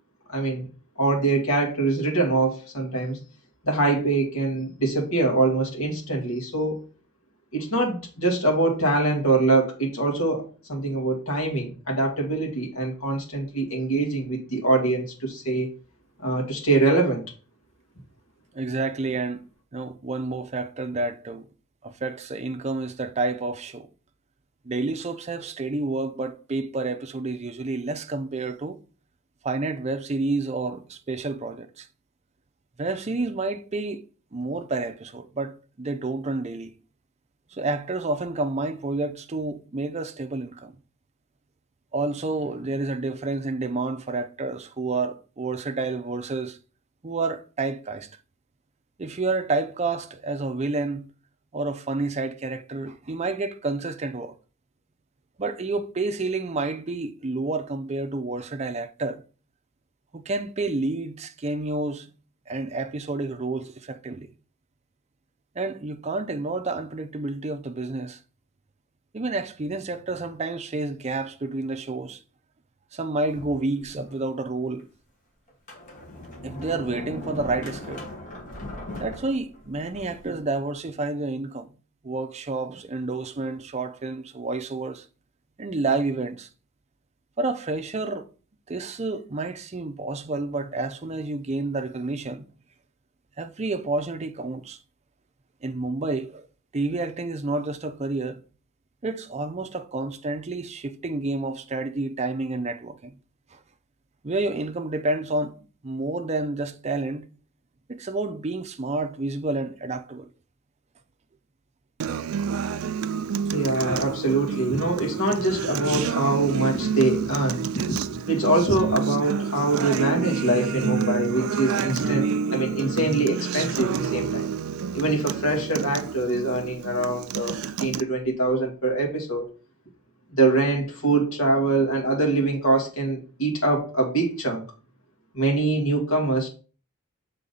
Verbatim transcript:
I mean, or their character is written off sometimes, the hype eh, can disappear almost instantly. So it's not just about talent or luck, it's also something about timing, adaptability, and constantly engaging with the audience to say, uh, to stay relevant. Exactly, and you know, one more factor that uh, affects the income is the type of show. Daily soaps have steady work, but pay per episode is usually less compared to finite web series or special projects. Web series might pay more per episode, but they don't run daily. So actors often combine projects to make a stable income. Also, there is a difference in demand for actors who are versatile versus who are typecast. If you are typecast as a villain or a funny side character, you might get consistent work. But your pay ceiling might be lower compared to versatile actor who can pay leads, cameos, and episodic roles effectively. And you can't ignore the unpredictability of the business. Even experienced actors sometimes face gaps between the shows. Some might go weeks up without a role if they are waiting for the right script. That's why many actors diversify their income. Workshops, endorsements, short films, voiceovers, and live events. For a fresher, this uh, might seem impossible, but as soon as you gain the recognition, every opportunity counts. In Mumbai, T V acting is not just a career, it's almost a constantly shifting game of strategy, timing, and networking, where your income depends on more than just talent. It's about being smart, visible, and adaptable. Yeah, absolutely. You know, it's not just about how much they earn, it's also about how they manage life in Mumbai, which is instant, I mean, insanely expensive at the same time. Even if a fresher actor is earning around uh, fifteen to twenty thousand per episode, the rent, food, travel, and other living costs can eat up a big chunk. Many newcomers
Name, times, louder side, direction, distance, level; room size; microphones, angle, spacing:
voice 1, 0.3-0.6 1.0-3.2 3.6-6.8 7.5-15.7 16.2-17.2 113.5-124.5 124.9-129.5 130.3-134.6 135.3-136.5, right 2 dB, 75° left, 2.1 m, -24 dB
voice 2, 18.5-19.4 19.7-21.5 21.8-23.9 24.6-28.8 29.4-31.9 32.8-34.1 34.3-36.7 37.5-40.7 41.9-46.6 47.0-48.1 49.0-51.1 51.5-54.3 55.4-59.2 60.1-62.1 62.5-64.3 65.6-68.2 69.1-72.2 72.9-74.9 76.4-78.0 79.0-81.7 82.0-85.1 85.6-86.5 87.4-88.3 88.7-92.5 93.4-94.8 95.6-96.5 96.7-98.4 99.0-103.2 103.5-103.6 104.2-107.2 107.9-110.3, right 3 dB, 30° right, 0.5 m, -29 dB
Sliding door, 73.3-74.2 74.8-74.9 75.5-80.3, left 1 dB, 35° left, 1.3 m, -38 dB
Acoustic guitar, 112.0-128.0, right 7 dB, 85° right, 0.4 m, -29 dB
7.0 x 3.7 x 4.0 m
head